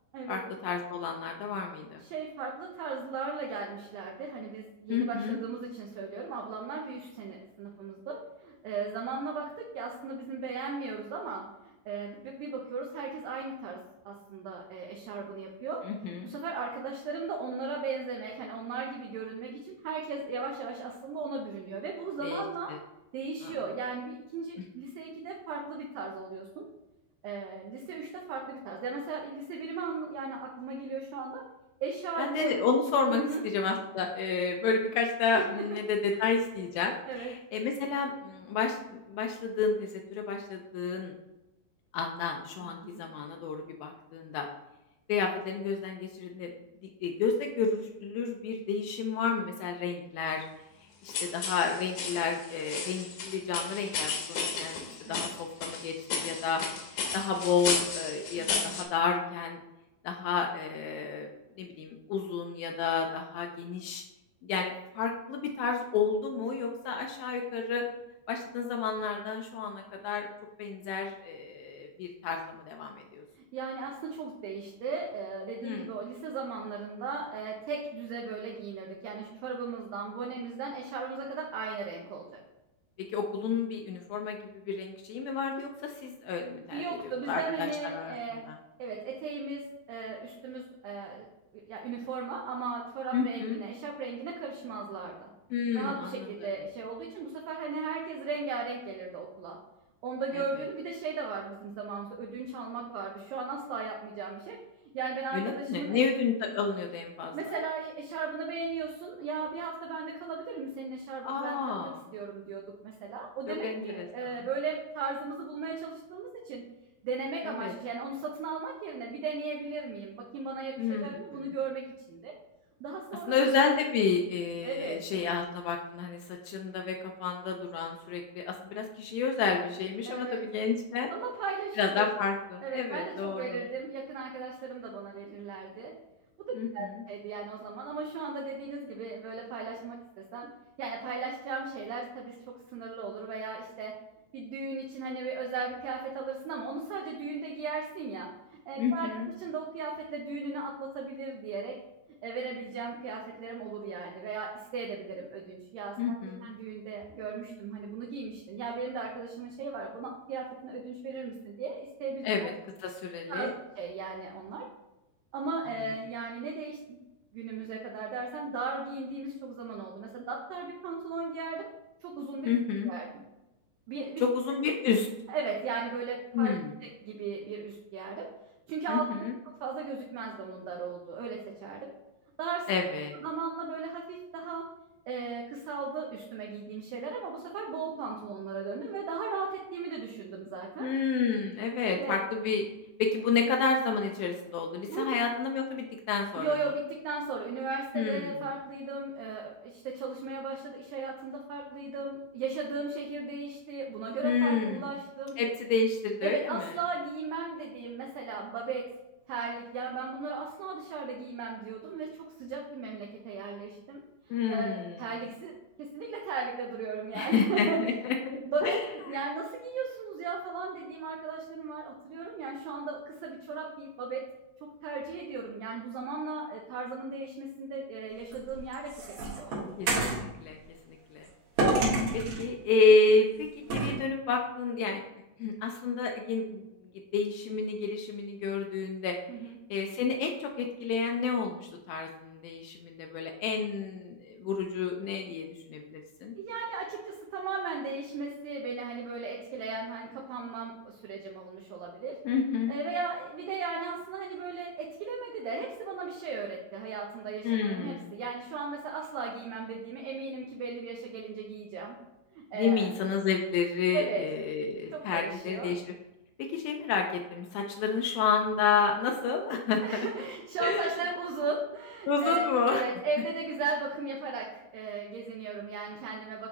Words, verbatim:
Evet. Farklı tarzda olanlar da var mıydı? Şey, farklı tarzlarla gelmişlerdi. Hani, biz Hı yeni hı. başladığımız için söylüyorum. Ablamlar bir üç sene sınıfımızdı. Eee, zamanla baktık ki aslında bizim beğenmiyoruz ama, eee, bir bir bakıyoruz herkes aynı tarz aslında, eee, eşarbını yapıyor. Hı Bu hı. sefer arkadaşlarım da onlara benzemek, hani, onlar gibi görünmek için herkes yavaş yavaş aslında ona bürünüyor ve bu zamanla Değişti. değişiyor. Anladım. Yani, bir ikinci lise ikide farklı bir tarz oluyorsun. Eee, lise üçte farklı bir tarz. Ya, mesela lise birimi anla yani, aklıma geliyor şu anda. Ben Eşarbı de onu Hı sormak hı. isteyeceğim aslında. Eee, böyle birkaç daha ne de detay isteyeceğim. Evet. Eee, mesela, ımm, baş başladığın, tesettüre başladığın andan şu Hı anki hı. zamana doğru bir baktığında kıyafetlerini gözden geçirdiğinde di eee, gözle görülür bir değişim var mı? Mesela renkler, işte, daha renkliler, eee, renkli, canlı renkler kullanırken, işte, daha soft'a mı geçtin ya da daha bol, eee, Hı ya da hı. daha darken daha, eee, ne bileyim, uzun ya da daha geniş, yani, farklı bir tarz oldu mu yoksa aşağı yukarı başladığın zamanlardan şu ana kadar çok benzer, eee, bir tarzla mı devam ediyorsun? Yani, aslında çok değişti. Eee, dediğim gibi Hımm. o lise zamanlarında, eee, tekdüze böyle giyinirdik. Yani, şu çorabımızdan, bonemizden eşarbımıza kadar aynı renk olacak. Peki, okulun bir üniforma gibi bir renk şeyi mi vardı yoksa siz öyle mi tercih Yoktu. ediyordunuz Bizde, hani, arkadaşlar eee, arasında? evet, eteğimiz, eee, üstümüz, eee, ya, üniforma ama Hı çorap hı. rengine, eşarp rengine karışmazlardı. Hımm, Rahat bir anladım. şekilde şey olduğu için bu sefer, hani, herkes rengarenk gelirdi okula. Onda Evet. gördüğüm bir de şey de vardı bizim zamanımızda, ödünç almak vardı. Şu an asla yapmayacağım bir şey. Yani, ben Öyle arkadaşımın mi? Ne eş ödünç a alınıyordu en fazla? Mesela e eşarbını beğeniyorsun, "Ya, bir hafta bende kalabilir mi? Senin eşarbını ben takmak A! istiyorum." diyorduk mesela. O Çok demek ki, eee, enteresan. böyle tarzımızı bulmaya çalıştığımız için denemek amaçlı, Evet. yani, onu satın almak yerine bir deneyebilir miyim, bakayım bana yakışacak mı, bunu Hımm. görmek içindi. Daha Aslında sonra özel de bir, eee, Evet. şey aslında baktığında, hani, saçında ve kafanda duran sürekli aslında biraz kişiye özel bir şeymiş ama Evet. tabii gençken Ama biraz daha paylaşıyorduk. farklı. Evet, ben Evet, de çok doğru. verirdim. Yakın arkadaşlarım da bana verirlerdi. Bu da Hı güzel hı. bir şeydi, yani, o zaman ama şu anda dediğiniz gibi böyle paylaşmak istesem, yani, paylaşacağım şeyler tabii çok sınırlı olur veya, işte, bir düğün için, hani, bir özel bir kıyafet alırsın ama onu sadece düğünde giyersin ya. Eee, Hı bir hı. arkadaşın da o kıyafetle düğününü atlatabilir diyerek, eee, verebileceğim kıyafetlerim olur, yani, veya isteyebilirim ödünç. "Ya, Hı sen hı. geçen düğünde görmüştüm, hani, bunu giymiştin. Ya, benim de arkadaşımın şeyi var, buna kıyafetini ödünç verir misin?" diye isteyebilirim. Evet, kısa O tarz süreli. bir şey, yani, onlar. Ama, eee, Anladım. yani, ne değişti günümüze kadar dersen dar giyindiğimiz çok zaman oldu. Mesela daptar bir pantolon giyerdim, çok uzun bir Hı üst hı. giyerdim. Bir üst Çok uzun bir üst. Evet, yani, böyle Hımm. gibi bir üst giyerdim. Çünkü Hı altı hı. çok fazla gözükmezdi onun dar olduğu, öyle seçerdim. Daha Evet. sonra zamanla böyle hafif daha, eee, kısaldı üstüme giydiğim şeyler ama bu sefer bol pantolonlara döndüm ve daha rahat ettiğimi de düşündüm zaten. Hımm, evet, Evet. farklı bir Peki, bu ne kadar zaman içerisinde oldu? Lise Bu hayatında mı yoksa bittikten sonra Yo, yo, mı? bittikten sonra. Üniversitede Hımm. farklıydım, eee, işte, çalışmaya başladık, iş hayatında farklıydım, yaşadığım şehir değişti, buna göre Hımm. farklılaştım. Hepsi değiştirdi, Evet, öyle mi? asla giymem dediğim mesela babet, terlik, ya, ben bunları asla dışarıda giymem diyordum ve çok sıcak bir memlekete yerleştim. Eee, Hımm. terliksiz kesinlikle terlikle duruyorum, yani. Babetsiz, yani, "Nasıl giyiyorsunuz ya?" falan dediğim arkadaşlarım var. Hatırlıyorum, yani, şu anda kısa bir çorap giyip babet çok tercih ediyorum. Yani, bu zamanla, eee, tarzımın değişmesinde, eee, yaşadığım yer de çok etkili oldu. Kesinlikle, kesinlikle. Peki, eee, peki, geriye dönüp baktığın, yani, aslında gen ge değişimini, gelişimini gördüğünde, Hı hı. eee, seni en çok etkileyen ne olmuştu tarzının değişiminde? Böyle en, eee, vurucu ne diye düşünebilirsin? Yani, açıkçası tamamen değişmesi beni, hani, böyle etkileyen, hani, kapanmam sürecim olmuş olabilir. Hı hı. Eee, veya bir de, yani, aslında, hani, böyle etkilemedi de hepsi bana bir şey öğretti hayatımda yaşadığım hepsi. Hımm. Yani, şu an mesela asla giymem dediğimi eminim ki belli bir yaşa gelince giyeceğim. Değil mi? Eee İnsanın zevkleri, Evet, eee, çok tercihleri değişiyor. değişiyor. Peki, şeyi merak ettim, saçların şu anda nasıl? Şu an saçlarım uzun. Uzun Eee, mu? evet, evde de güzel bakım yaparak, eee, geziniyorum, yani, kendime bak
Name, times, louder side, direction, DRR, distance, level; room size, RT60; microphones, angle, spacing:
voice 1, 0.3-2.0 4.9-5.4 15.9-16.3 22.2-22.4 23.4-23.6 32.2-33.2 33.5-41.2 41.9-44.5 45.1-46.5 47.0-50.4 51.0-54.8 55.1-56.6 57.1-59.6 60.0-61.3 61.6-64.0 64.5-67.8 68.3-70.3 70.6-73.2 75.6-75.9 83.1-86.8 87.3-88.6 93.1-93.6 95.5-96.1 105.3-107.6 111.2-112.0 113.5-114.4 117.5-117.7 120.8-121.1 123.3-131.1 131.8-133.6 136.5-136.9 148.8-149.3 156.0-156.5 162.2-162.5 162.8-163.5 172.4-172.9 174.2-175.1 176.3-176.8 178.9-179.3 182.7-183.2 190.8-192.7 193.0-196.5 198.0-198.3 204.2-204.8 205.4-206.4 214.3-215.0 217.2-218.8 229.8-230.6 230.9-231.3 232.1-235.0 235.4-236.6 237.1-239.2 239.7-246.3 252.3-252.8 257.4-258.1 262.6-265.9 266.5-270.1 270.6-270.9 272.1-272.8, left 5 dB, 85° left, 2 dB, 2.1 m, -30 dB
voice 2, 2.0-13.8 14.1-22.8 23.1-26.7 27.2-31.4 31.8-32.7 33.1-33.4 35.3-35.4 35.7-35.8 37.1-37.3 42.6-43.0 55.1-55.3 58.4-58.8 73.3-82.4 86.7-88.4 88.8-91.3 91.5-95.3 95.7-99.6 100.0-104.6 104.9-106.0 107.2-116.6 117.0-122.3 122.8-123.4 124.6-125.0 130.1-130.4 131.1-132.1 132.6-135.9 136.7-140.5 140.8-143.9 144.3-148.3 148.7-149.1 149.4-151.8 152.2-156.0 156.4-162.5 163.3-164.7 165.3-167.0 167.3-171.7 172.0-172.5 172.9-173.2 173.9-174.2 175.3-176.5 176.8-178.3 178.7-179.3 179.6-181.9 182.4-182.7 183.2-184.7 185.1-190.9 191.9-192.2 194.9-195.1 196.4-205.4 206.2-208.9 209.3-214.0 214.3-215.5 215.8-217.9 218.5-218.8 219.1-224.2 224.8-229.0 229.3-229.6 239.3-239.6 246.3-252.2 252.7-262.0 262.3-262.9 263.9-264.3 264.9-265.7 269.8-276.5, right 4 dB, 80° right, -1 dB, 2.1 m, -36 dB
sound 1, 51.1-58.8, left 5 dB, 70° left, 2.1 m, -34 dB
sound 2, 228.3-230.3 231.6-232.5 233.7-234.0, right 2 dB, 60° right, 3.2 m, -28 dB
9.6 x 3.5 x 3.0 m, 0.95 s
omnidirectional pair, 4.8 m